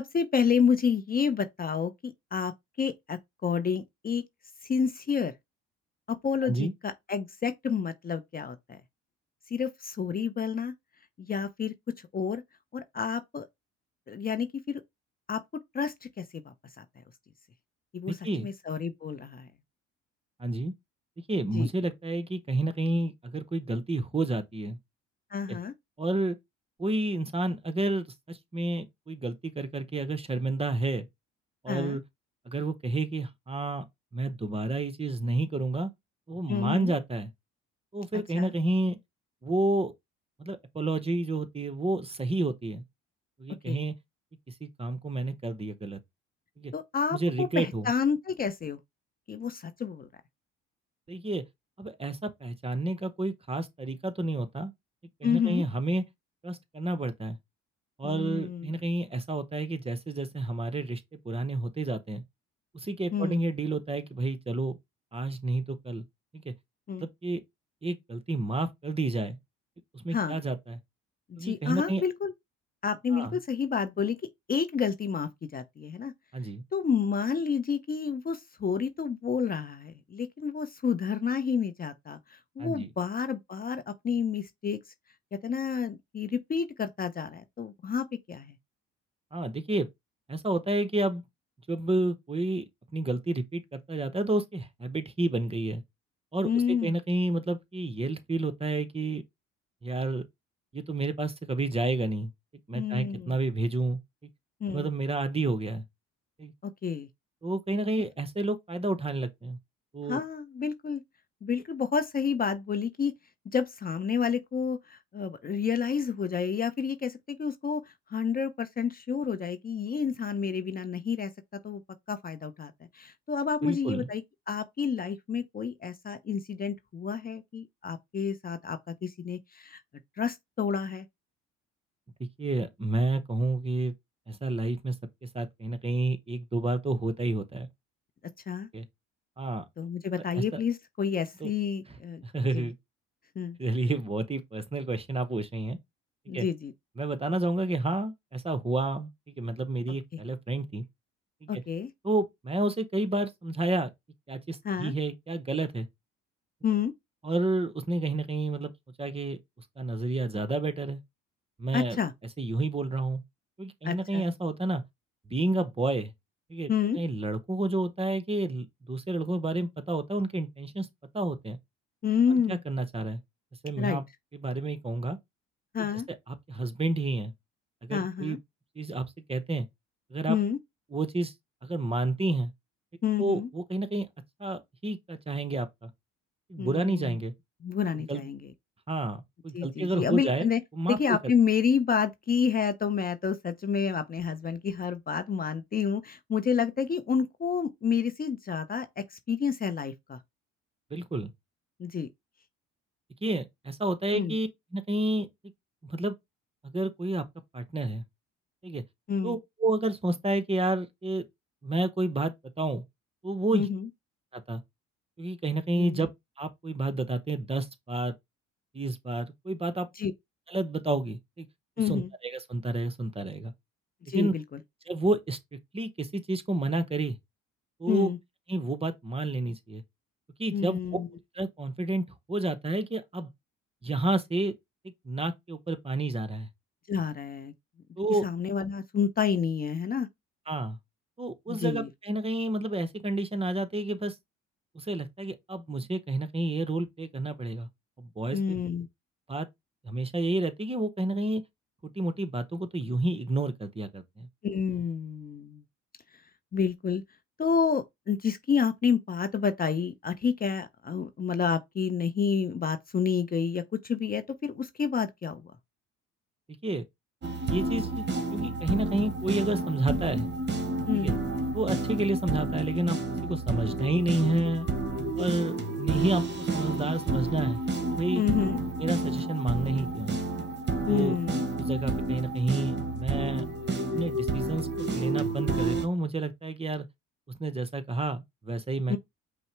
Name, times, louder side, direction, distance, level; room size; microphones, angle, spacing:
voice 1, 0.0-2.5 2.8-4.2 4.6-5.3 6.1-8.8 9.5-10.7 11.2-12.4 12.7-13.5 14.1-14.8 15.3-15.4 15.7-16.4 16.8-16.9 17.9-19.5 21.5-21.7 25.3-25.7 31.7-32.0 36.5-36.9 38.3-38.5 43.7-43.8 46.7-48.8 49.3-50.1 55.2-55.6 58.0-58.7 63.1-63.4 66.9-67.1 70.1-70.4 71.3-72.3 72.8-76.1 76.7-84.8 85.4-88.5 96.4-96.9 102.7-103.3 104.6-104.9 106.6-107.1 110.1-111.0 111.4-113.1 113.5-117.8 118.1-121.3 121.6-121.8 122.1-129.8 130.2-131.1 138.5-138.7 139.8-142.2 142.5-142.7 143.4-143.6 146.3-146.7 150.1-150.2 151.5-151.9 154.6-154.9 156.6-156.9 161.7-162.1 163.8-164.3 166.7-167.0 172.0-172.6 173.8-174.0 175.7-176.1 177.9-178.4 180.3-180.6 183.0-183.5 186.6-187.2 187.6-188.5 189.5-190.6 190.9-200.2 201.8-202.1 204.1-204.3 209.1-209.4 213.5-213.9 215.8-216.1 220.0-220.1 221.8-222.1 224.1-224.4 227.9-228.2 230.5-231.1 236.9-237.5 238.2-240.1 241.5-241.9 248.3-248.9 254.4-255.6 256.5-257.0 257.4-265.4 270.9-271.2 278.1-278.6 280.9-281.4 288.9-289.0, left 6 dB, 30° left, 0.6 m, -29 dB
voice 2, 6.4-6.7 18.1-18.5 20.4-20.7 21.3-24.8 25.5-25.6 26.0-26.4 26.8-31.1 31.6-32.0 32.5-33.8 34.1-35.9 36.3-37.3 37.9-39.0 39.4-39.9 40.4-42.8 43.4-43.9 44.6-46.0 46.6-46.7 47.1-47.9 51.1-51.4 51.8-54.7 55.2-56.0 56.4-57.4 58.0-62.2 62.7-64.8 65.1-66.1 66.4-66.5 67.0-67.4 67.8-69.4 69.9-70.8 71.4-72.0 73.1-73.3 76.3-76.6 82.6-82.9 89.3-89.9 90.3-91.2 91.7-92.6 92.9-95.8 96.3-99.2 99.8-100.3 100.7-102.3 102.7-104.0 104.7-105.8 106.4-106.5 107.4-109.6 109.9-110.2 123.6-124.1 132.4-133.9 134.3-134.9 135.2-137.7 138.7-138.9 139.4-139.6 140.4-140.6 141.4-141.5 142.2-142.7 143.6-145.8 146.3-146.5 147.0-150.8 151.4-151.6 152.0-153.9 154.3-155.9 157.2-158.7 159.0-159.4 159.8-161.0 161.6-162.0 162.4-163.2 163.6-164.8 165.3-166.1 166.5-166.7 166.9-170.9 171.1-171.6 172.5-173.2 173.6-174.0 174.3-175.2 175.8-175.9 176.3-177.3 177.8-178.4 178.8-179.7 180.1-180.4 180.9-181.3 181.6-182.5 183.2-184.1 184.4-185.9 186.5-187.3 188.1-188.2 188.9-190.5 190.7-191.2 200.9-201.3 203.2-204.5 204.7-205.3 205.8-206.2 206.6-207.2 207.5-208.0 208.6-208.8 209.2-211.2 211.6-212.8 213.2-213.7 214.3-214.6 215.2-216.1 216.4-218.1 218.7-219.9 220.5-221.5 221.9-223.5 224.1-224.3 224.9-225.4 225.7-227.2 227.8-228.1 228.5-229.8 230.4-231.0 231.3-233.3 233.8-234.5 235.1-236.5 238.0-238.3 240.5-240.8 241.2-244.1 244.7-247.7 248.0-248.6 249.3-249.5 249.8-251.4 251.8-254.3 266.6-266.9 267.5-268.1 268.3-270.3 270.9-271.1 271.5-274.7 275.2-277.6 277.9-278.2 278.8-280.2 280.8-281.2 281.6-283.4 283.9-286.9 287.4-289.0, right 2 dB, 20° right, 0.7 m, -30 dB
sound 1, 267.2-285.9, right 2 dB, 35° right, 1.1 m, -30 dB
5.3 x 2.0 x 4.5 m
supercardioid pair, 70°, 31 cm